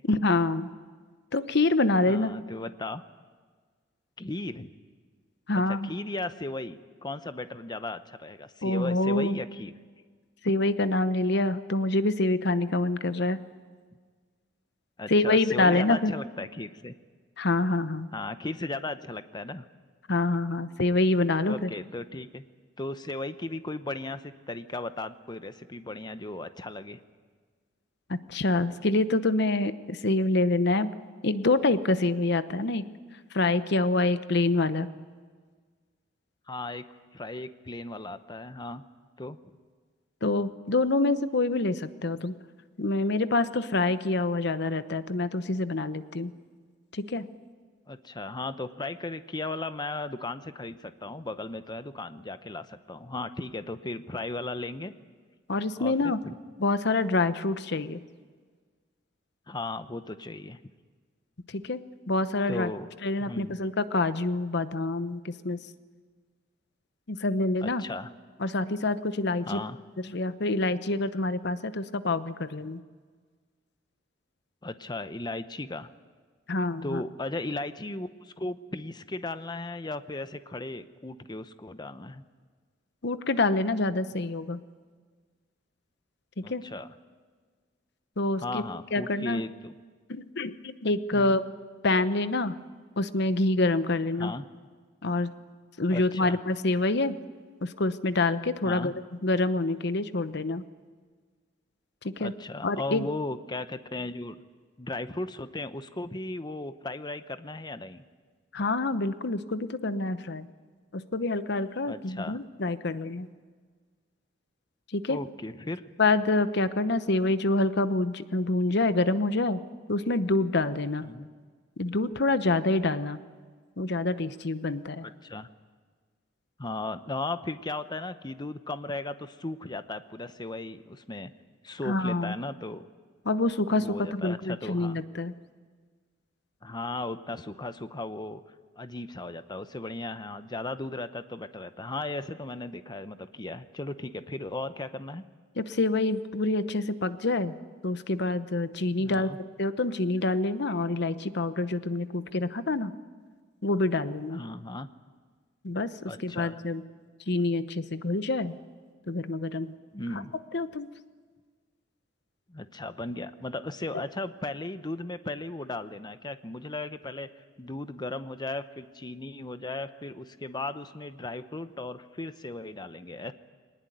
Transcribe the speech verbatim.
हाँ, तो खीर बना देना। हाँ तो बता। खीर। अच्छा, हाँ। खीर या सेवई, कौन सा बेटर ज्यादा अच्छा रहेगा, सेवई ओहो, सेवई या खीर? सेवई का नाम ले लिया तो मुझे भी सेवई खाने का मन कर रहा है। अच्छा, सेवई बना सेवई लेना ज्यादा फिर। अच्छा लगता है खीर से? हाँ हाँ हाँ। हाँ, खीर से ज्यादा अच्छा लगता है ना। हाँ हाँ हाँ, सेवई बना लो फिर। ओके, तो ठीक है। तो सेवई की भी कोई बढ़िया से तरीका बता दो, कोई रेसिपी बढ़िया जो अच्छा लगे। अच्छा, इसके लिए तो तुम्हें सेव ले लेना है। एक दो टाइप का सेव भी आता है ना, एक फ्राई किया हुआ, एक प्लेन वाला। हाँ, एक फ्राई एक प्लेन वाला आता है, हाँ। तो तो दोनों में से कोई भी ले सकते हो तुम। मैं मेरे पास तो फ्राई किया हुआ ज्यादा रहता है, तो मैं तो उसी से बना लेती हूँ। ठीक है। अच्छा, हाँ तो फ्राई कर किया वाला मैं दुकान से खरीद सकता हूँ, बगल में तो है दुकान, जाके ला सकता हूँ। हाँ ठीक है, तो फिर फ्राई वाला लेंगे। और और इसमें ना फिर? बहुत सारा ड्राई फ्रूट्स चाहिए। हाँ, वो तो चाहिए। ठीक है। बहुत सारा तो ड्राई फ्रूट्स ले लेना अपनी हम्म। पसंद का, काजू, बादाम, किशमिश, ये सब ले लेना। अच्छा। और साथ ही साथ कुछ इलायची हाँ। पाउडर, या फिर इलायची अगर तुम्हारे पास है तो उसका पाउडर कर लेना। अच्छा, इलायची का। हाँ तो हाँ। अच्छा, इलायची वो उसको पीस के डालना है या फिर ऐसे खड़े कूट के उसको डालना है? कूट के डाल लेना, ज्यादा सही होगा। ठीक है। अच्छा। तो उसके हाँ लिए हाँ, क्या कूट करना, के तो। एक हम्म। पैन लेना, उसमें घी गरम कर लेना। हाँ। और जो अच्छा। तुम्हारे पास सेवई है उसको उसमें डाल के थोड़ा हाँ। गरम गरम होने के लिए छोड़ देना। ठीक है। अच्छा, और और एक, वो क्या कहते हैं, जो ड्राई फ्रूट्स होते हैं उसको भी वो फ्राई व्राई करना है या नहीं? हाँ हाँ बिल्कुल, उसको भी तो करना है फ्राई। उसको भी हल्का हल्का घी अच्छा। में फ्राई कर लेना। ठीक है। ओके, फिर? उसके बाद अ, क्या करना, सेवई जो हल्का भून भून जाए, गर्म हो जाए, तो उसमें दूध डाल देना। हम्म। दूध थोड़ा ज्यादा ही डालना, वो ज्यादा टेस्टी बनता है। अच्छा। हाँ हाँ, फिर क्या होता है ना कि दूध कम रहेगा तो सूख जाता है पूरा, सेवई उसमें सोख लेता है हाँ, ना, तो और वो सूखा वो हो सूखा तो जाता है। बिल्कुल अच्छा, अच्छा तो नहीं हाँ। लगता है। हाँ, उतना सूखा सूखा वो अजीब सा हो जाता है, उससे बढ़िया है हाँ, ज्यादा दूध रहता है तो बेटर रहता है। हाँ, ऐसे तो मैंने देखा है, मतलब किया है। चलो ठीक है, फिर और क्या करना है? जब सेवई पूरी अच्छे से पक जाए तो उसके बाद चीनी डाल हाँ। सकते हो तुम, चीनी डाल लेना। और इलायची पाउडर जो तुमने कूट के रखा था ना, वो भी डाल लेना। हाँ। हाँ। बस उसके अच्छा। बाद जब चीनी अच्छे से घुल जाए तो गर्मा गर्म खा हम्म। सकते हो तुम। अच्छा, बन गया मतलब उससे। अच्छा, पहले ही दूध में पहले ही वो डाल देना है क्या? मुझे लगा कि पहले दूध गर्म हो जाए, फिर चीनी हो जाए, फिर उसके बाद उसमें ड्राई फ्रूट और फिर सेवई डालेंगे, ऐसा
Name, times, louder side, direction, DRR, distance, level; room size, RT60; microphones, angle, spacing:
voice 1, 0.1-0.7 1.3-2.3 5.5-5.9 8.6-9.4 10.4-13.4 15.1-16.1 17.4-18.1 20.1-21.7 28.1-30.9 31.2-32.9 33.3-34.9 40.2-42.4 42.8-46.3 46.9-47.3 55.5-56.2 56.6-58.0 61.5-61.8 62.1-62.7 63.0-65.6 67.1-67.8 68.4-69.6 70.0-72.8 76.5-77.0 83.0-84.6 86.5-86.6 88.2-88.6 88.9-89.4 90.1-91.4 91.8-92.5 93.0-94.3 95.0-95.3 95.8-97.1 97.6-98.9 99.2-100.6 102.0-102.3 102.6-103.1 108.5-110.5 110.9-113.3 114.9-115.2 116.0-119.6 119.9-121.1 121.8-123.2 123.8-125.1 131.9-132.4 133.2-135.3 145.6-147.5 147.8-149.3 149.6-152.9 153.6-154.4 155.6-156.8 157.3-158.6 159.1-159.7 160.5-160.9, left 2 dB, 60° left, 13 dB, 0.9 m, -26 dB
voice 2, 2.0-3.0 4.2-4.7 5.5-9.7 15.0-16.9 18.1-19.7 21.4-22.4 22.8-27.0 36.5-36.9 37.1-38.8 39.2-39.4 47.9-54.9 55.8-56.4 59.5-60.6 62.5-62.9 63.2-63.6 67.6-68.1 69.4-69.8 74.6-75.9 76.8-82.2 86.4-87.0 88.4-89.8 91.1-91.4 94.2-94.4 95.9-96.4 98.6-98.9 102.2-104.4 104.8-108.0 111.9-112.4 115.1-115.9 121.0-121.3 125.0-125.5 126.6-131.3 131.6-132.8 133.8-135.0 136.6-138.4 138.8-145.2 149.0-149.4 154.3-154.9 156.0-156.6 159.9-160.3 162.5-167.3 167.6-173.3, left 2 dB, 25° left, 12 dB, 0.8 m, -36 dB
22.0 x 19.5 x 9.3 m, 1.5 s
head